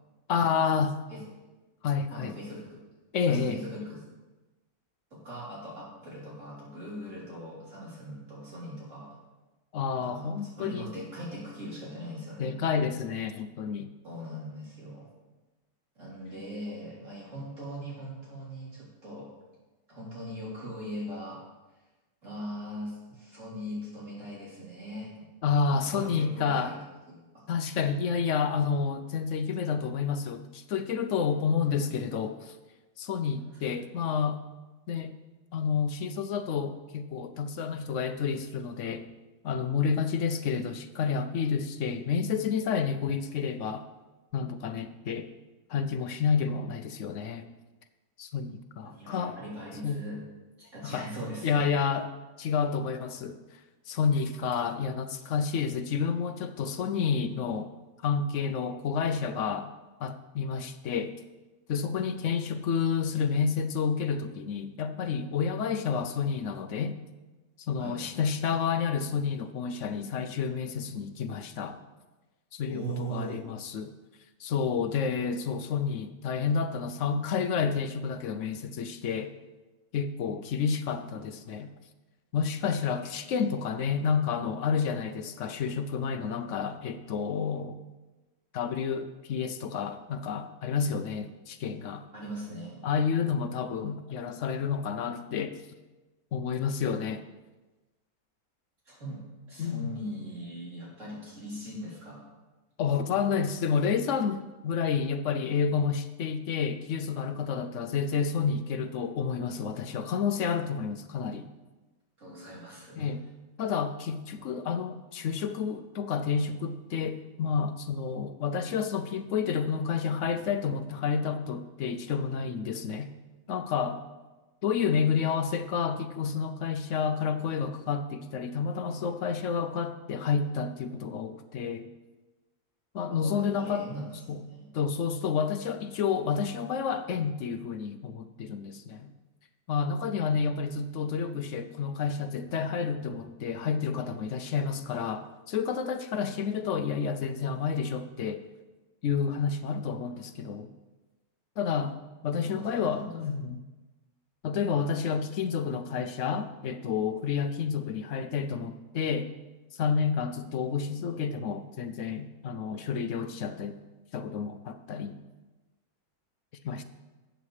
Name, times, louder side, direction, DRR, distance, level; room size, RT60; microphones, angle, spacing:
voice 1, 0.3-1.0 1.8-2.3 3.1-3.6 9.7-10.9 12.4-13.9 25.4-26.8 27.5-32.6 33.0-34.4 34.9-35.1 35.5-39.1 39.4-43.8 44.3-45.3 45.7-47.5 48.2-49.4 49.8-50.0 50.8-51.1 51.4-52.1 52.4-53.4 53.9-57.7 58.0-59.7 60.0-61.1 61.7-67.0 67.6-71.8 72.5-73.9 74.4-79.3 79.9-81.7 82.3-87.8 88.5-92.0 92.8-95.6 96.3-97.2 99.6-99.9 102.8-111.5 113.0-113.2 113.6-123.1 123.5-124.0 124.6-131.9 132.9-133.9 134.3-134.5 134.7-139.1 139.7-148.4 149.0-150.7 151.6-152.0 152.2-153.6 154.4-159.3 159.8-163.8 164.1-165.2 166.6-166.8, left 6 dB, 65° left, 10 dB, 0.8 m, -30 dB
voice 2, 2.1-2.8 3.2-4.0 5.2-9.1 10.0-10.3 10.6-12.5 14.0-15.1 16.0-19.3 19.9-21.4 22.2-25.3 25.7-26.8 27.1-27.2 33.3-33.8 48.8-50.2 50.6-51.6 67.8-68.0 72.6-73.5 92.1-92.8 98.9-99.2 99.5-102.2 112.2-113.0 133.1-134.7 152.4-153.2, equal, 55° right, -7 dB, 3.9 m, -40 dB
12.5 x 8.0 x 3.3 m, 1.2 s
omnidirectional pair, 1.6 m